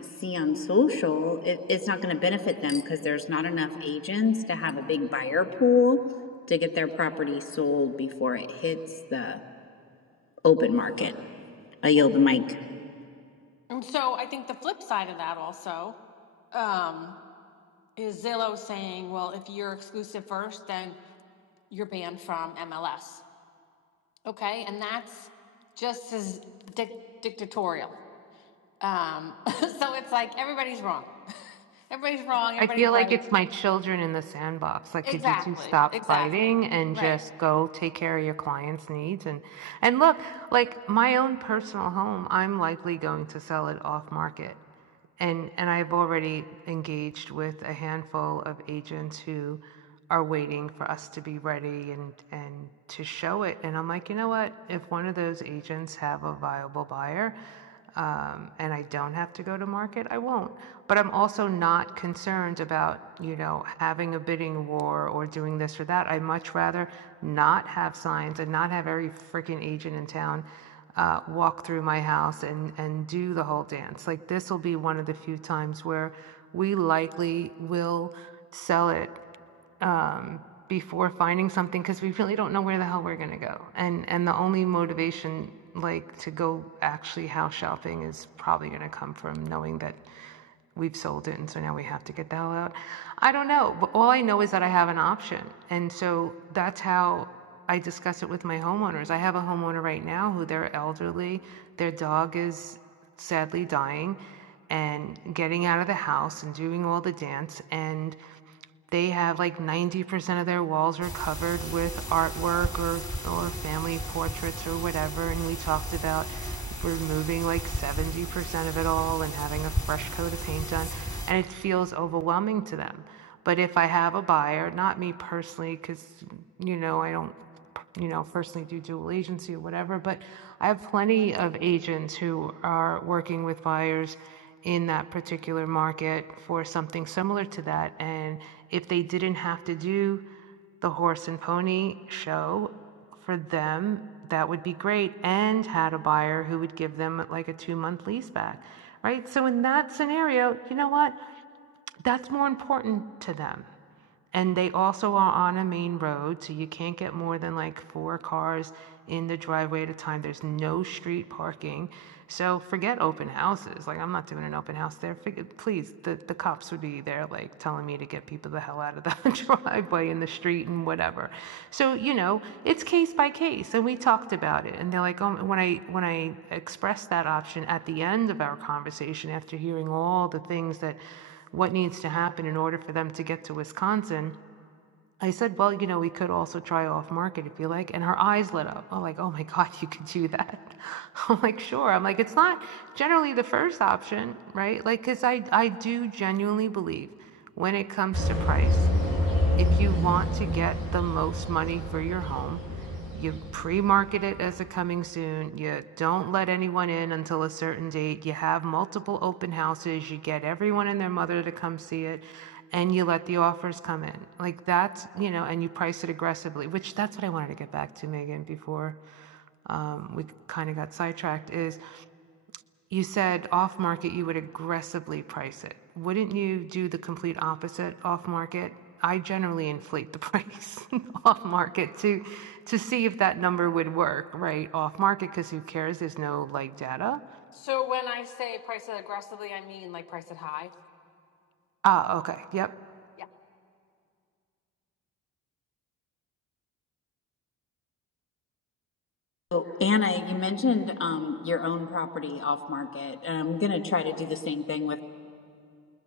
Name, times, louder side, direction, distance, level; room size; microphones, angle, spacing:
voice 1, 0.0-6.1 6.5-8.8 9.1-9.4 10.4-11.2 11.8-12.6 249.5-255.0, left 5 dB, 30° left, 1.5 m, -26 dB
voice 2, 13.7-16.0 16.5-17.2 18.0-21.0 21.7-23.2 24.2-25.3 25.8-26.4 26.8-26.9 27.2-27.9 28.8-31.6 31.9-33.2 35.0-36.5 36.9-37.2 237.6-240.7 243.2-243.3, left 13 dB, 65° left, 0.8 m, -31 dB
voice 3, 32.6-44.6 45.2-49.8 50.1-79.1 79.8-80.4 80.7-90.5 90.8-97.3 97.7-102.8 103.2-108.4 108.9-126.0 126.3-127.3 127.8-140.2 140.8-142.7 143.3-144.0 144.3-151.3 152.0-153.7 154.3-184.4 185.2-197.3 197.6-198.8 199.6-202.6 203.2-219.4 219.7-222.0 222.9-228.7 229.0-237.2 241.8-242.7, right 11 dB, 50° right, 0.6 m, -28 dB
sound 1, 111.0-121.3, equal, 10° left, 3.7 m, -34 dB
sound 2, 198.1-204.5, left 1 dB, 80° right, 5.6 m, -27 dB
27.5 x 21.5 x 6.7 m
hypercardioid pair, 45°, 40 cm